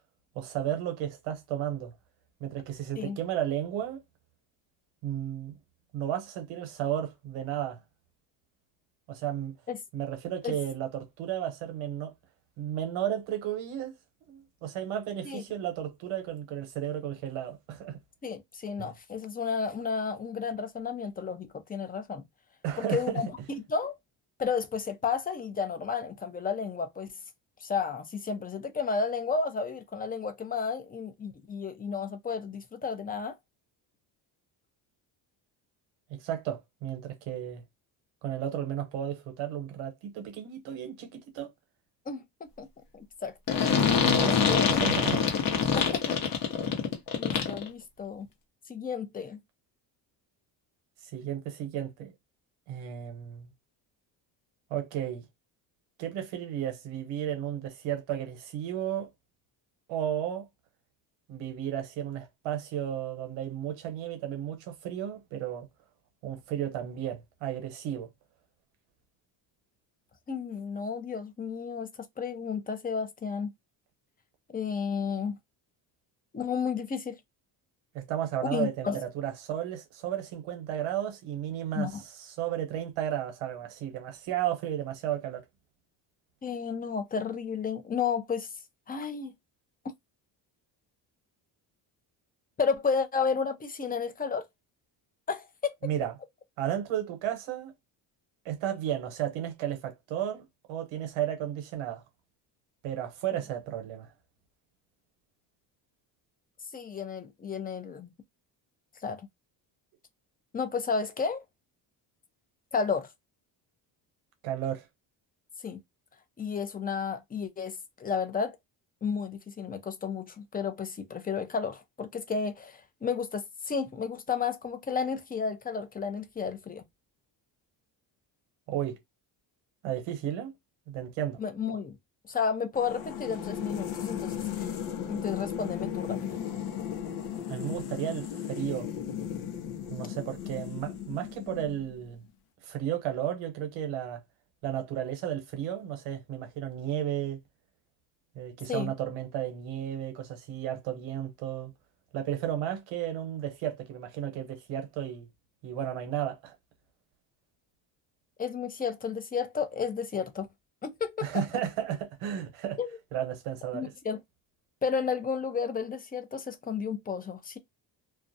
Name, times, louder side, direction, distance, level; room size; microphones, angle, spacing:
voice 1, 0.3-1.9 2.4-4.0 5.0-5.5 5.9-7.8 9.1-9.5 9.9-12.1 12.6-13.9 14.3-18.0 18.8-18.9 22.6-23.2 36.1-37.6 38.2-41.5 44.0-45.3 51.0-52.1 52.7-53.5 54.7-55.2 56.0-59.1 59.9-60.5 61.3-65.7 66.2-68.1 77.9-85.4 95.8-96.1 96.6-97.7 98.4-102.0 102.8-104.1 114.4-114.9 128.7-129.0 129.8-130.5 130.9-131.4 137.5-138.9 139.9-142.2 142.6-144.2 144.6-147.4 148.3-151.7 152.1-155.3 155.6-156.5 161.2-162.8 163.1-163.9, right 10 dB, 90° right, 1.0 m, -33 dB
voice 2, 18.2-22.2 22.8-23.9 24.4-27.1 27.6-33.3 42.1-42.2 42.6-42.7 42.9-43.3 43.7-43.9 44.3-44.7 45.8-46.2 47.1-48.3 48.7-49.4 70.3-73.5 74.5-75.4 76.3-77.2 78.5-79.0 81.8-82.0 86.4-88.5 88.9-89.3 92.6-94.5 95.3-95.7 106.7-108.1 109.0-109.2 110.5-111.4 112.7-113.1 115.6-115.8 116.4-118.6 119.0-126.8 131.4-132.0 132.3-134.7 135.1-136.4 148.7-148.9 158.4-160.5 160.8-161.3 162.8-162.9 163.7-164.2 164.8-167.6, left 5 dB, 20° left, 0.4 m, -32 dB
sound 1, 43.5-47.7, left 6 dB, 50° left, 0.8 m, -25 dB
sound 2, 132.7-142.1, left 9 dB, 80° left, 0.7 m, -36 dB
2.4 x 2.1 x 2.6 m
cardioid pair, 100°, 46 cm